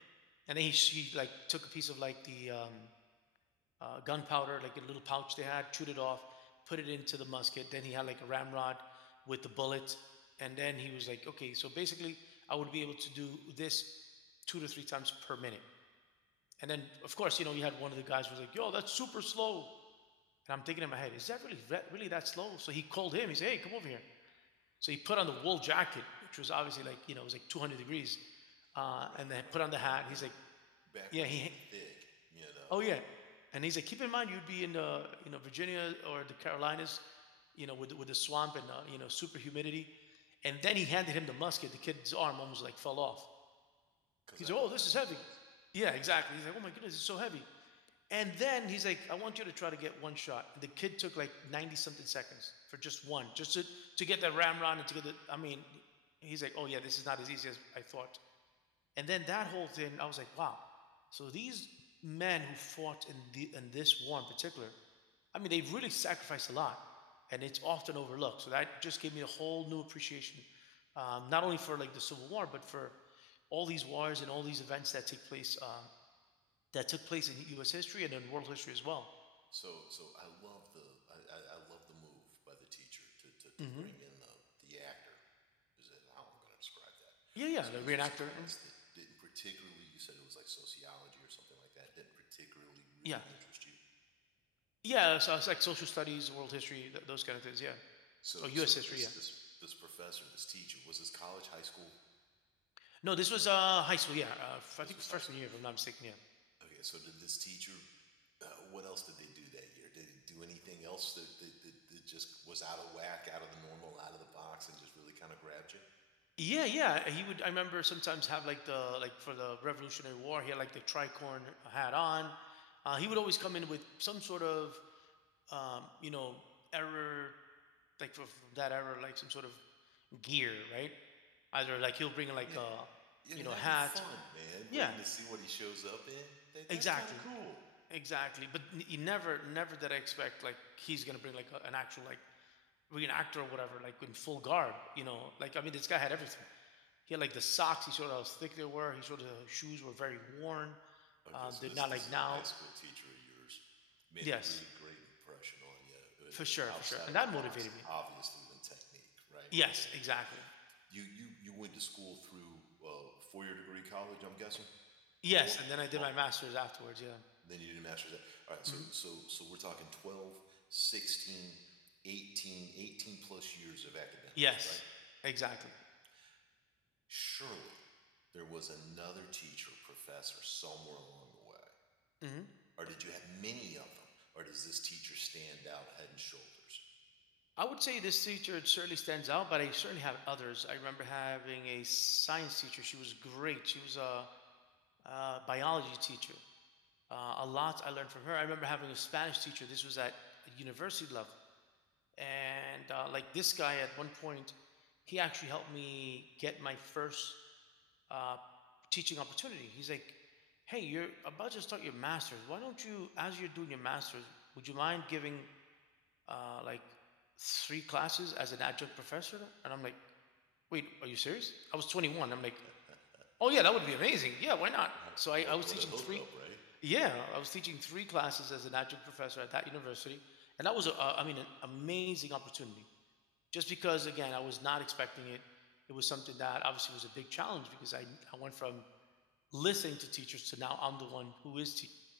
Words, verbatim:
And then he, she like took a piece of like the um, uh, gunpowder, like a little pouch they had, chewed it off, put it into the musket. Then he had like a ramrod with the bullet. And then he was like, okay, so basically I would be able to do this two to three times per minute. And then, of course, you know, you had one of the guys who was like, yo, that's super slow. And I'm thinking in my head, is that really, really that slow? So he called him. He said, hey, come over here. So he put on the wool jacket, which was obviously like, you know, it was like two hundred degrees. Uh, and then put on the hat. He's like, Back yeah, he, thick, you know. Oh, yeah. And he's like, keep in mind, you'd be in, the, you know, Virginia or the Carolinas, you know, with, with the swamp and, uh, you know, super humidity. And then he handed him the musket. The kid's arm almost like fell off. He's like, oh, this is heavy. Yeah, exactly. He's like, oh my goodness, it's so heavy. And then he's like, I want you to try to get one shot. And the kid took like ninety something seconds for just one, just to, to get that ramrod and to get the, I mean, he's like, oh yeah, this is not as easy as I thought. And then that whole thing, I was like, wow. So these men who fought in, the, in this war in particular, I mean, they've really sacrificed a lot. And it's often overlooked. So that just gave me a whole new appreciation, um, not only for like the Civil War, but for all these wars and all these events that take place, um, that took place in U S history and in world history as well. So, so I love the I, I love the move by the teacher to, to, to mm-hmm. bring in the, the actor. Is it? How am I going to describe that? Yeah, yeah, so the reenactor. Didn't particularly. You said it was like sociology or something like that. Didn't particularly really yeah. interest you. Yeah, so it's like social studies, world history, th- those kind of things, yeah. So, or U S so history, this, yeah. This, this professor, this teacher, was this college, high school? No, this was uh, high school, yeah. Uh, I think freshman year, if I'm not mistaken, yeah. Okay, so did this teacher, uh, what else did they do that year? Did they do anything else that, that, that, that just was out of whack, out of the normal, out of the box, and just really kind of grabbed you? Yeah, yeah. He would, I remember sometimes have like the, like for the Revolutionary War, he had like the tricorn hat on. Uh, he would always come in with some sort of, um, you know, error, like from that era, like some sort of gear, right? Either like he'll bring like yeah. a, yeah, you know, hat. Fun, man. Yeah. To see what he shows up in. That, that's exactly. Cool. Exactly. But he never, never did I expect like he's gonna bring like a, an actual like reenactor or whatever, like in full garb. You know, like I mean, this guy had everything. He had like the socks. He showed how thick they were. He showed the shoes were very worn. Okay, um, so they're not like now. High school teacher of yours made yes. a really great impression on you. For sure, for sure, and that motivated me. Obviously, the technique, right? Yes, exactly. You you you went to school through uh, four-year degree college, I'm guessing. Yes, or, and then I did my master's afterwards. Yeah. Then you did a master's. All right, so mm-hmm. so so we're talking twelve, sixteen, eighteen, eighteen plus years of academics. Yes, right? Exactly. Surely there was another teacher, professor somewhere along the way. Mm-hmm. Or did you have many of them? Or does this teacher stand out head and shoulders? I would say this teacher certainly stands out, but I certainly have others. I remember having a science teacher. She was great. She was a, a biology teacher. Uh, a lot I learned from her. I remember having a Spanish teacher. This was at a university level. And uh, like this guy at one point, he actually helped me get my first Uh, teaching opportunity. He's like, hey, you're about to start your master's. Why don't you, as you're doing your master's, would you mind giving uh, like three classes as an adjunct professor? And I'm like, wait, are you serious? I was twenty-one. I'm like, oh yeah, that would be amazing. Yeah, why not? So I, I was teaching three. Up, right? Yeah, I was teaching three classes as an adjunct professor at that university. And that was, a, I mean, an amazing opportunity. Just because, again, I was not expecting it. It was something that obviously was a big challenge because I, I went from listening to teachers to now I'm the one who is te-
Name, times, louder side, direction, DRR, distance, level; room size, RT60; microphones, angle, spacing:
voice 1, 0.5-2.9 3.8-10.0 10.4-13.9 14.5-15.6 16.6-19.7 20.5-24.0 24.8-26.0 26.3-28.3 28.7-30.3 31.1-31.5 32.7-33.0 33.5-37.0 37.6-39.9 40.4-43.3 44.4-45.2 45.7-47.4 48.1-55.8 56.2-58.1 59.0-60.6 61.1-61.7 62.0-64.7 65.3-66.8 67.3-72.9 73.2-75.9 76.7-79.1 83.6-83.9 87.4-88.5 93.0-93.3 94.8-97.8 98.4-99.1 102.8-106.2 116.4-124.8 125.5-126.4 126.7-127.3 128.0-129.6 130.1-130.9 131.5-132.9 133.4-134.0 134.7-135.0 136.7-137.2 137.9-142.2 142.9-146.4 147.1-150.8 151.3-152.4 154.2-154.6 156.3-157.8 159.5-160.5 165.2-167.2 168.7-168.8 174.4-174.8 175.2-175.7 182.2-182.5 187.6-194.3 195.0-196.4 197.1-200.1 200.4-201.3 202.2-204.4 205.1-207.4 208.1-208.4 208.9-210.0 210.7-214.3 214.6-215.5 216.3-216.8 217.4-219.9 220.7-222.5 223.4-226.2 226.8-232.8 233.5-235.4 235.9-238.8 239.5-241.9, left 14 dB, 85° left, 13 dB, 0.4 m, -39 dB
voice 2, 29.1-30.2 30.9-32.0 32.3-32.8 44.3-44.9 45.1-45.2 79.5-85.2 85.8-93.7 98.2-99.3 99.6-101.9 104.8-105.6 106.6-107.8 108.4-115.8 132.5-132.6 133.2-137.6 151.2-153.6 154.1-159.5 160.3-160.4 160.9-164.7 165.3-165.5 165.9-166.1 167.4-171.7 172.0-174.4 174.6-174.8 176.1-176.4 177.1-177.8 178.3-181.6 182.8-186.8 222.9-223.2 225.0-225.1 225.4-226.6, right 5 dB, 50° right, 7 dB, 0.9 m, -49 dB
10.5 x 4.6 x 6.6 m, 1.5 s
cardioid pair, 85°, 11 cm